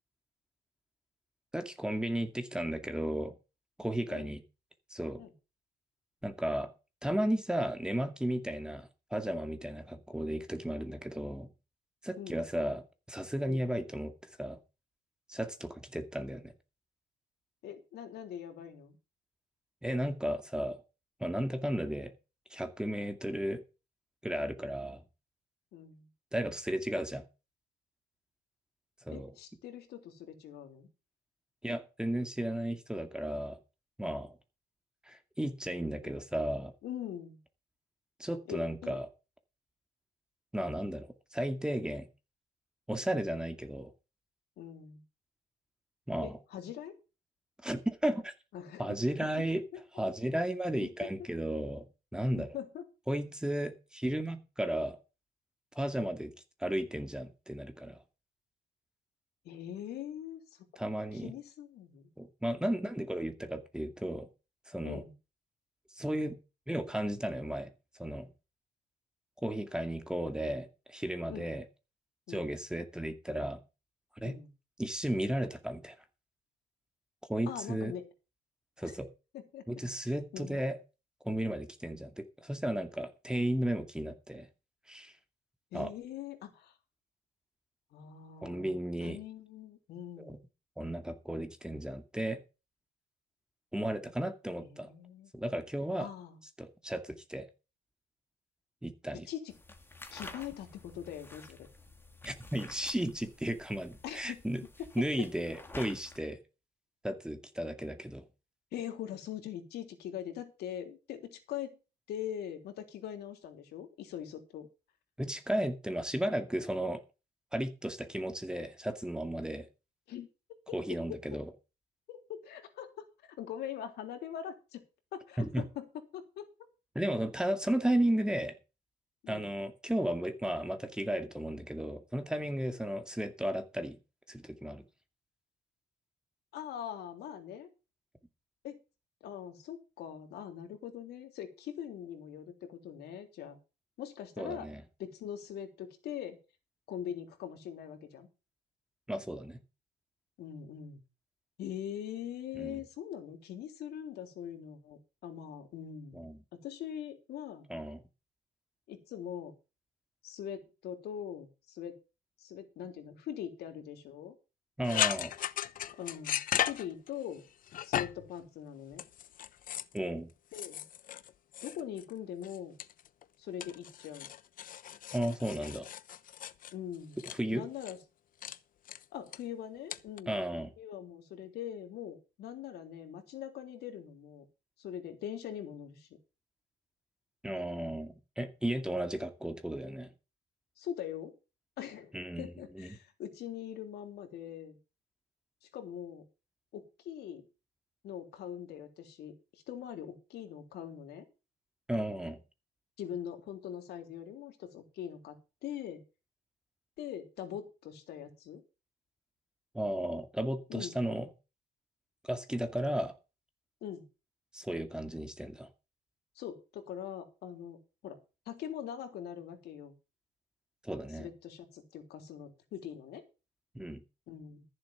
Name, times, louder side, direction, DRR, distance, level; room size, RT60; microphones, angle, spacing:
voice 1, 1.5-3.3 3.8-4.4 4.9-5.2 6.2-6.7 7.0-11.5 12.0-14.1 14.4-14.6 15.3-16.5 19.8-20.8 21.2-22.1 22.5-23.6 24.2-25.0 26.3-27.2 29.1-29.3 31.6-33.6 34.0-34.4 35.1-36.7 38.2-39.1 40.5-42.1 42.9-43.9 46.1-46.4 47.6-48.3 48.8-49.6 49.9-51.9 52.1-52.5 53.1-55.0 55.8-56.3 56.6-58.0 60.8-61.3 62.2-64.3 64.7-65.0 65.9-66.4 66.7-68.3 69.4-71.6 72.3-73.6 74.2-74.3 74.8-75.9 77.3-77.9 78.8-79.1 79.7-80.8 81.2-84.5 84.9-85.1 85.7-85.9 88.4-89.2 90.2-90.4 90.8-92.4 93.7-94.9 95.3-96.1 96.6-97.5 98.8-99.3 102.2-104.6 105.0-106.4 107.0-108.2 115.2-117.0 117.5-119.7 120.7-121.5 125.4-125.6 126.9-128.5 129.3-134.0 134.3-134.8 144.4-144.8 149.1-149.6 152.6-152.8 156.1-156.4 157.7-158.0 164.8-165.3 169.9-170.3 175.1-175.9 177.3-177.7 180.3-180.7 187.4-190.1 192.1-192.5 192.8-192.9 201.9-202.4 209.7-211.3 212.2-213.1 214.5-215.7 220.8-221.3 223.7-224.0, right 1 dB, 5° right, 7 dB, 2.2 m, -34 dB
voice 2, 17.6-19.0 25.7-26.1 29.1-30.9 36.0-36.1 36.8-37.4 38.5-39.0 44.6-45.0 46.2-47.0 48.5-49.1 49.4-49.5 49.7-49.8 50.8-51.1 52.4-52.9 59.4-60.6 61.2-62.1 64.8-65.1 71.3-71.5 72.3-72.5 74.2-74.5 77.5-78.1 78.8-79.0 79.3-79.9 80.3-80.6 85.7-86.8 87.9-88.7 89.0-90.4 94.6-95.3 96.0-96.4 99.3-99.5 100.1-101.6 104.0-104.4 108.7-111.8 112.1-114.7 120.1-120.3 120.7-121.2 122.1-123.1 123.4-124.9 125.1-125.9 126.1-126.7 129.2-129.5 136.5-137.7 138.6-138.8 139.2-143.6 144.0-144.7 145.0-146.4 146.9-148.3 150.4-151.0 151.6-156.2 156.5-157.7 158.9-159.6 160.2-162.0 162.4-164.4 166.0-166.4 166.7-167.4 167.8-169.0 170.5-170.8 171.6-172.8 173.4-174.3 176.7-177.2 177.5-178.0 179.1-180.4 180.8-184.5 184.8-186.1 190.8-191.3 191.8-194.8 195.6-196.3 196.7-197.5 198.0-201.3 203.0-206.0 207.0-208.6 210.7-211.0 213.8-214.0 216.4-217.8 218.0-218.2 218.5-219.9 221.2-223.2 224.3-224.6, left 10 dB, 75° left, 5 dB, 3.5 m, -42 dB
sound 1, 99.5-106.2, left 2 dB, 15° left, 2.2 m, -51 dB
sound 2, 164.8-167.3 167.7-168.3 168.9-170.0 170.5-172.1 172.4-173.2 173.6-177.4 177.8-178.0 178.4-178.6 178.9-179.4 179.9-180.2, left 11 dB, 55° left, 0.9 m, -36 dB
14.0 x 7.5 x 5.9 m, 0.30 s
cardioid pair, 110°, 17 cm